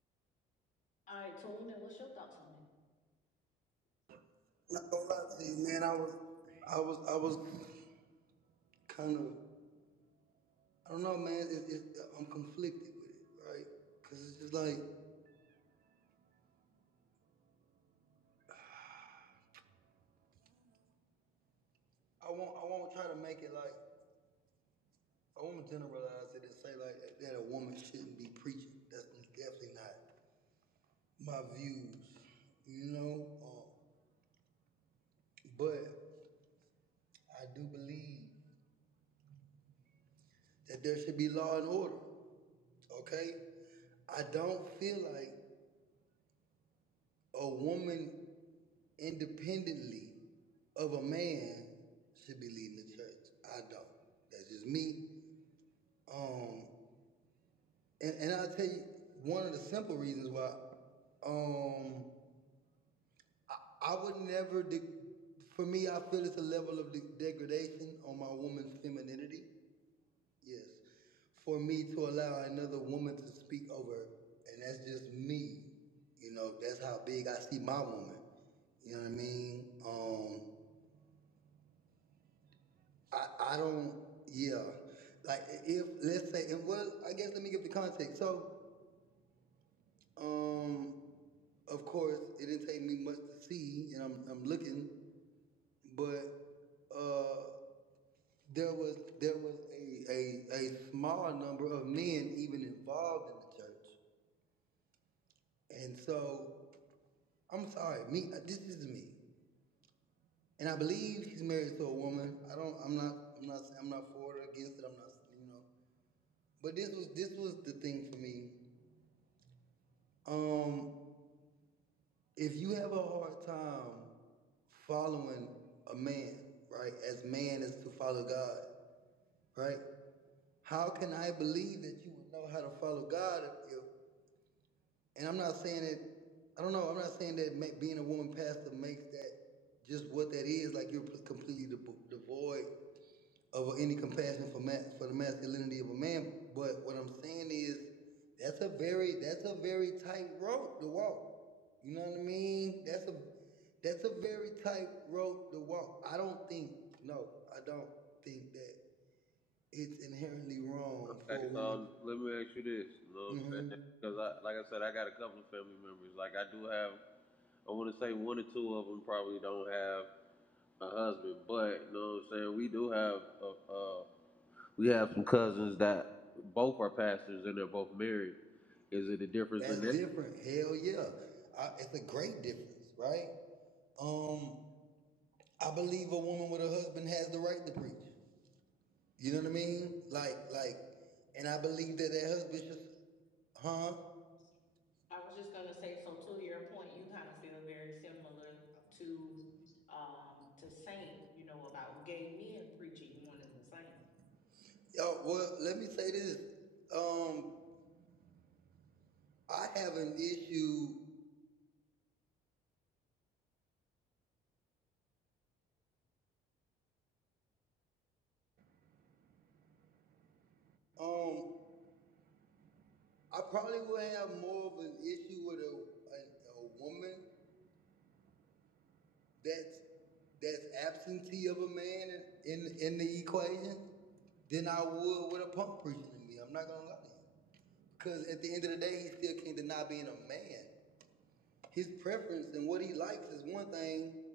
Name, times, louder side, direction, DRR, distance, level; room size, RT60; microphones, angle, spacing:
voice 1, 1.1-2.6 191.6-191.7 194.4-194.5 195.1-199.4 199.9-204.0, left 3 dB, 45° left, 1 dB, 3.8 m, -50 dB
voice 2, 4.7-6.1 6.6-7.9 8.9-9.3 10.8-13.6 14.0-14.8 18.5-19.4 20.5-20.7 22.2-23.7 25.4-28.6 28.9-30.0 31.2-32.4 32.7-33.7 35.4-35.9 37.3-38.3 39.3-39.5 40.7-42.0 42.9-43.3 43.7-45.3 47.3-48.1 49.0-50.1 50.8-51.7 52.2-53.2 53.4-53.9 54.3-55.0 56.1-56.7 58.0-58.8 59.1-60.6 61.2-62.1 63.5-64.8 65.5-69.4 70.4-70.7 71.4-74.1 74.5-75.6 76.2-78.2 78.8-80.4 83.1-83.9 84.3-88.5 90.2-90.9 91.7-94.9 95.8-96.3 96.9-97.6 98.5-103.9 105.7-106.5 107.5-109.1 110.6-115.6 116.6-118.5 120.2-120.9 122.4-124.1 124.7-125.5 125.9-126.4 126.7-128.7 129.5-129.8 130.6-133.8 135.2-136.0 136.6-139.3 139.8-142.7 143.5-147.8 148.4-151.2 151.8-153.3 153.8-156.7 157.0-157.9 158.2-158.8 159.7-161.8 163.3-163.7 179.6-183.3 184.0-184.5 185.6-187.9 189.2-190.7 191.3-192.9 193.5-194.0 204.5-206.4 206.9-207.5 208.1-208.2 209.5-210.9 221.0-221.4 223.3-227.2 229.4-229.6 230.4-233.8 234.5-237.1 238.0-240.7 241.7-244.2, right 8 dB, 60° right, 9 dB, 1.3 m, -40 dB
voice 3, 161.3-163.6 164.0-167.0 167.7-170.1 170.8-174.1 174.6-176.0 176.4-178.3 178.9-180.0, left 2 dB, 10° left, 11 dB, 0.4 m, -38 dB
14.0 x 13.0 x 7.4 m, 1.4 s
cardioid pair, 110°, 17 cm